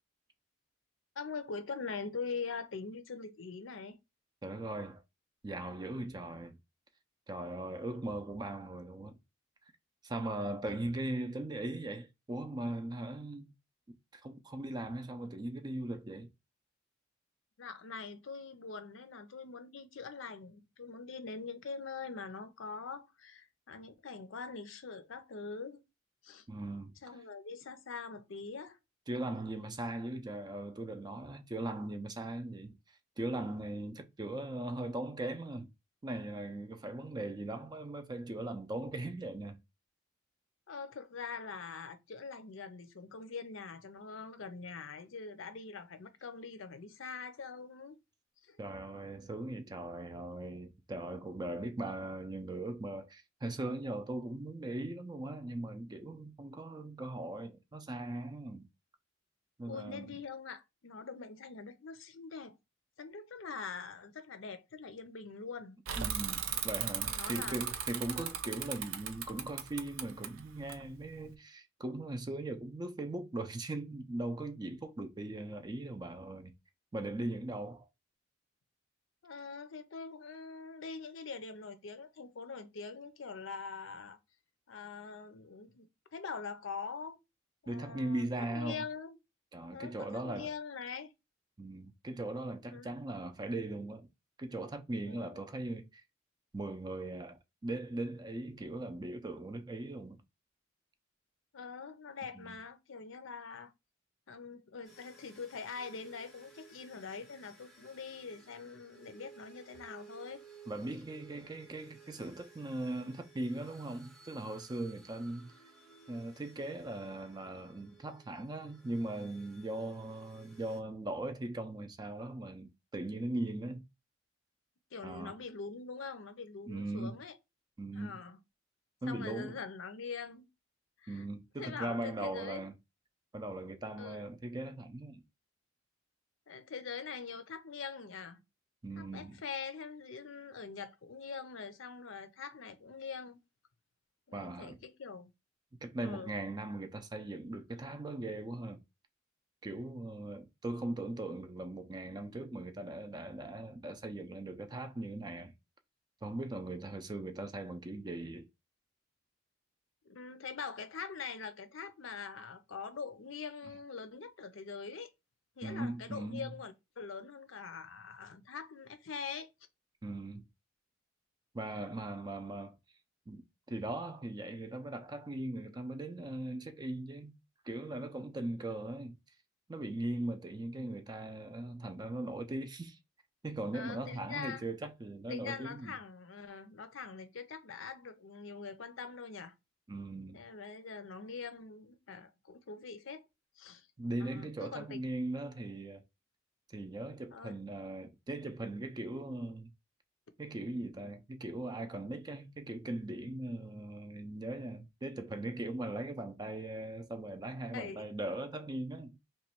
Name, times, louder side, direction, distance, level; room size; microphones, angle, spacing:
voice 1, 1.2-4.0 7.9-8.0 10.7-10.8 17.6-25.8 26.2-26.5 27.0-28.8 40.7-48.0 48.4-48.6 59.7-62.6 63.0-65.8 67.1-67.6 68.1-68.3 79.2-84.2 84.7-87.2 87.6-89.2 89.7-91.1 92.5-92.9 95.1-95.4 101.5-103.7 104.3-110.4 124.9-127.3 127.9-128.4 129.1-130.5 131.0-131.2 131.6-132.7 134.0-134.3 136.5-138.4 139.0-143.4 144.3-145.3 146.0-146.4 160.0-165.1 165.6-169.5 171.7-171.8 183.7-184.6 185.3-189.5 190.3-193.3 193.6-193.9 194.2-195.0 197.3-197.6 207.7-208.1, left 5 dB, 70° left, 0.5 m, -43 dB
voice 2, 4.4-5.0 5.4-6.6 7.3-9.1 10.0-13.5 14.1-16.3 26.5-26.9 29.1-35.7 36.0-39.6 48.6-58.7 59.6-60.2 66.0-76.5 76.9-77.9 87.7-88.8 89.5-90.5 91.6-94.1 94.4-96.0 96.5-100.2 102.3-102.6 110.7-115.5 116.1-123.8 125.0-125.4 126.7-127.2 127.8-128.2 129.0-129.6 131.1-132.7 133.3-135.2 138.8-139.4 144.3-144.8 145.8-148.8 149.6-155.5 156.2-158.5 165.6-166.5 170.0-170.4 171.5-172.7 173.3-173.4 173.7-177.4 177.6-179.2 179.7-183.0 183.4-185.9 189.9-190.4 194.0-196.0 196.7-199.7 200.4-209.2, right 2 dB, 20° right, 0.4 m, -39 dB
Bicycle / Mechanisms, 65.9-71.3, right 8 dB, 85° right, 0.5 m, -38 dB
sound 1, 104.8-120.8, right 4 dB, ahead, 0.7 m, -58 dB
3.0 x 2.3 x 4.3 m
head